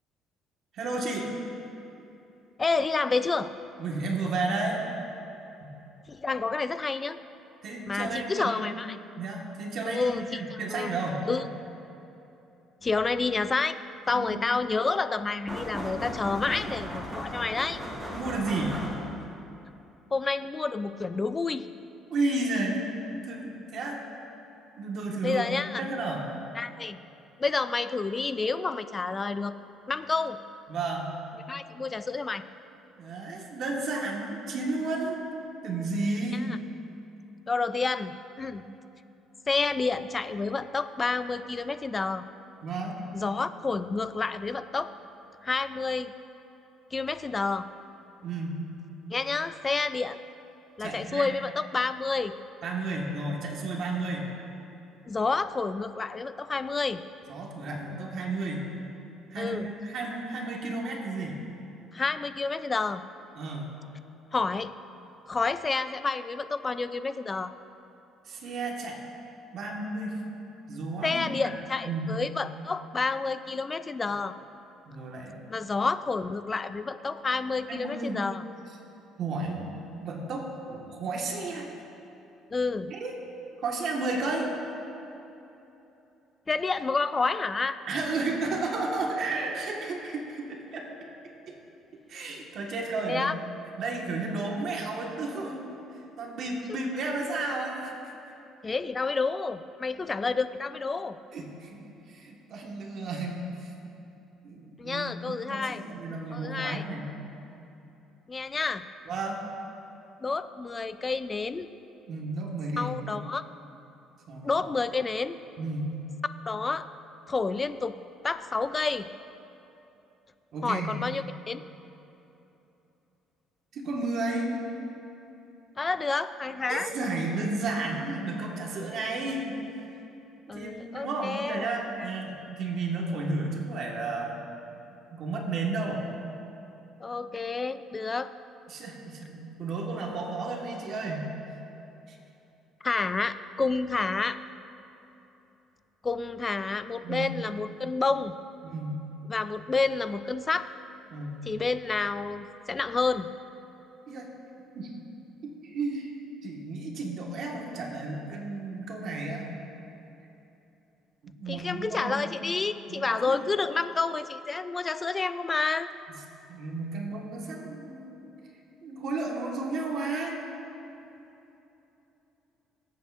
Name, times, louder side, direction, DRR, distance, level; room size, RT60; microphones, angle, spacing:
voice 1, 0.7-1.3 3.8-4.8 5.6-5.7 7.6-8.6 9.2-11.2 14.1-14.4 16.5-16.6 18.1-18.7 22.1-22.8 23.2-24.0 24.8-25.5 25.8-26.3 30.7-31.1 33.0-35.3 35.6-36.4 38.6-38.8 42.6-43.0 48.2-48.6 50.8-51.4 52.6-54.3 57.3-58.7 59.3-61.4 63.3-63.7 68.3-69.0 69.5-70.2 70.7-71.3 71.8-72.1 74.9-75.7 77.7-78.2 79.2-79.7 80.0-81.7 82.9-83.2 83.6-84.5 87.9-90.9 91.5-91.6 92.1-93.4 93.8-95.7 96.2-97.9 101.3-103.7 104.4-107.1 109.0-109.4 112.1-113.0 114.3-114.6 115.6-115.9 120.5-121.0 123.7-124.7 126.7-129.5 130.5-134.5 135.1-136.0 138.7-141.3 142.1-142.2 147.0-147.3 148.6-149.0 151.1-151.4 154.1-154.3 154.7-154.9 155.4-156.1 156.4-159.5 161.2-162.1 162.9-163.4 166.5-168.3 168.8-170.4, right 3 dB, 55° right, 0 dB, 1.5 m, -32 dB
voice 2, 2.6-3.5 6.1-7.2 7.9-9.0 9.8-10.9 11.3-11.5 12.8-13.7 14.1-17.8 20.1-21.7 25.2-25.8 26.6-27.0 27.4-29.5 29.9-30.4 31.5-32.4 36.3-36.6 37.5-38.6 39.5-42.3 43.1-44.9 45.4-46.1 46.9-47.7 49.1-50.2 50.8-52.3 55.1-57.0 59.4-59.7 61.9-63.0 64.3-64.7 65.3-67.5 71.0-74.4 75.5-78.4 82.5-82.9 86.5-87.8 93.1-93.3 98.6-101.2 104.8-105.8 106.3-106.8 108.3-108.8 110.2-111.7 112.8-113.4 114.4-115.4 116.5-116.9 117.3-118.0 118.2-119.1 120.6-121.6 125.8-126.9 130.5-131.7 137.0-138.3 142.8-144.4 146.0-148.3 149.3-150.7 151.5-153.3 161.5-165.9, left 4 dB, 20° left, 12 dB, 0.4 m, -29 dB
sound 1, 15.5-19.3, equal, 5° right, 1.8 m, -37 dB
21.0 x 8.4 x 2.5 m, 3.0 s
cardioid pair, 125°, 0 cm